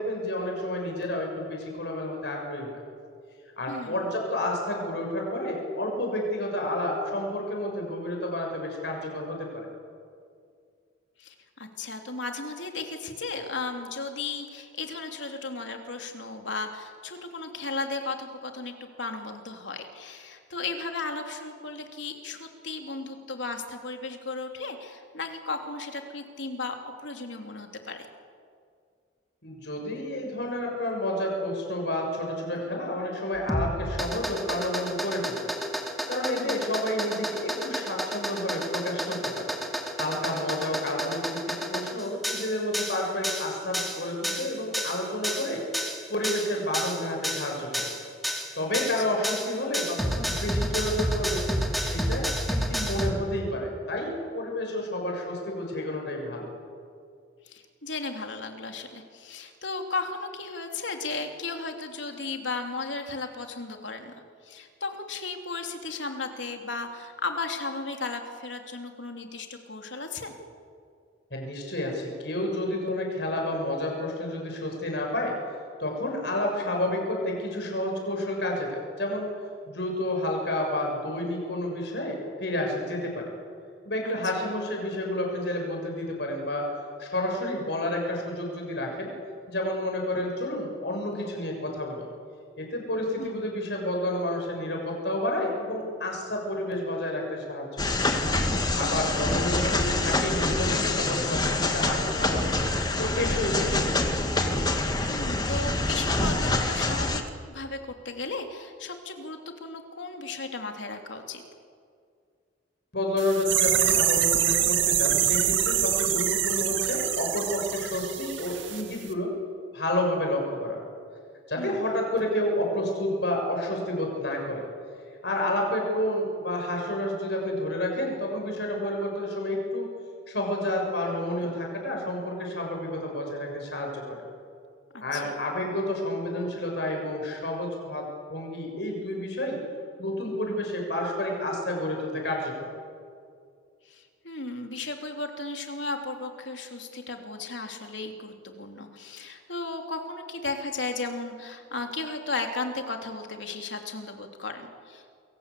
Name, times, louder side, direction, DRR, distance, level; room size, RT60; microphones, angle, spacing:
voice 1, 0.0-2.8 3.6-9.7 29.4-35.5 36.1-39.5 40.0-45.6 46.1-47.9 48.6-51.5 51.8-56.5 71.3-75.4 75.8-79.4 79.7-83.3 83.9-86.7 87.0-89.1 89.5-92.1 92.6-98.0 98.7-102.6 103.0-103.8 112.9-119.3 119.7-120.8 121.5-124.7 125.2-129.9 130.3-134.2 135.0-139.6 140.0-142.7, left 1 dB, 65° left, 1 dB, 7.0 m, -30 dB
voice 2, 3.7-4.0 11.2-28.1 36.3-36.6 48.8-49.0 57.4-64.1 64.4-70.3 84.0-84.4 93.2-93.3 105.1-107.2 107.5-111.4 121.6-121.9 135.1-135.3 143.8-155.1, left 3 dB, 80° left, 4 dB, 3.3 m, -35 dB
sound 1, 33.4-53.1, equal, ahead, 3.1 m, -30 dB
sound 2, 97.8-107.2, left 2 dB, 20° left, 2.1 m, -26 dB
sound 3, 113.2-118.8 119.1-119.2, right 10 dB, 90° right, 2.1 m, -25 dB
29.0 x 23.0 x 8.5 m, 2.2 s
head